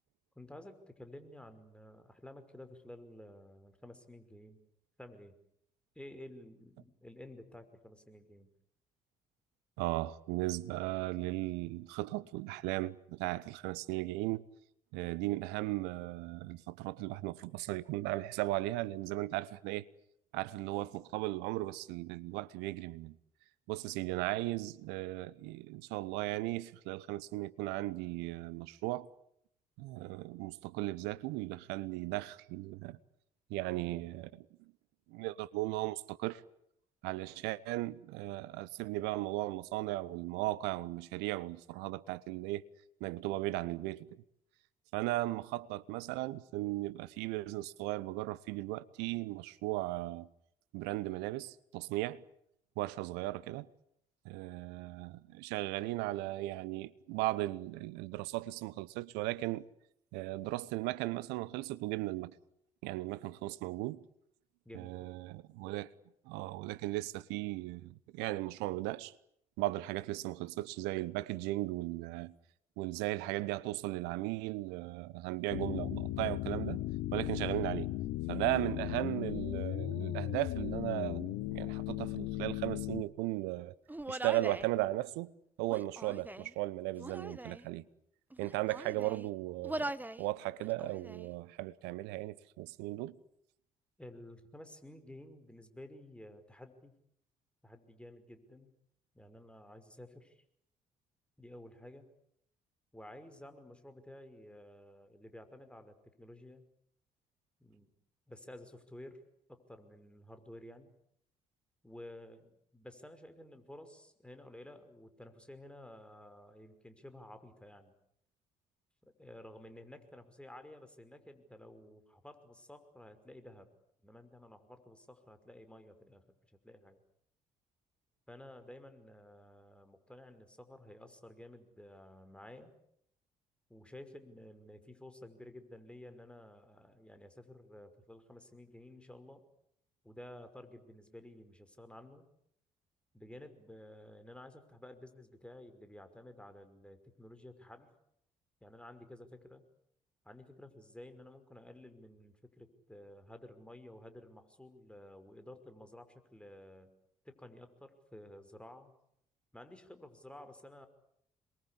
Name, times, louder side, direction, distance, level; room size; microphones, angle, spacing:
voice 1, 0.4-4.6 5.0-5.4 6.0-8.5 64.7-65.1 94.0-97.0 97.6-98.7 99.1-100.4 101.4-102.1 102.9-106.7 107.6-107.9 108.3-109.2 109.5-110.9 111.8-117.9 119.0-123.7 124.0-126.2 126.6-127.0 128.3-132.7 133.7-139.4 140.0-142.3 143.1-147.9 148.6-149.6 150.2-156.9 157.2-158.9 159.5-160.9, left 1 dB, 5° left, 5.6 m, -53 dB
voice 2, 9.8-14.5 14.9-19.8 20.3-23.2 23.7-29.1 29.8-33.0 33.5-34.5 35.1-36.4 37.0-42.6 43.0-44.2 44.9-50.3 50.7-52.2 52.8-53.7 54.2-59.6 60.1-62.3 62.8-64.1 64.7-65.9 66.3-69.1 69.6-72.3 72.8-76.8 77.1-77.9 78.3-83.7 84.1-85.3 85.6-87.8 88.4-89.9 90.2-93.2, right 18 dB, 70° right, 1.0 m, -36 dB
sound 1, 75.5-83.0, left 16 dB, 70° left, 1.0 m, -37 dB
Human voice, 83.9-84.7 85.6-86.5 87.0-87.6 88.3-89.3 89.6-90.2 90.6-91.3, right 1 dB, 10° right, 1.3 m, -41 dB
27.5 x 22.5 x 8.6 m
hypercardioid pair, 45°, 18 cm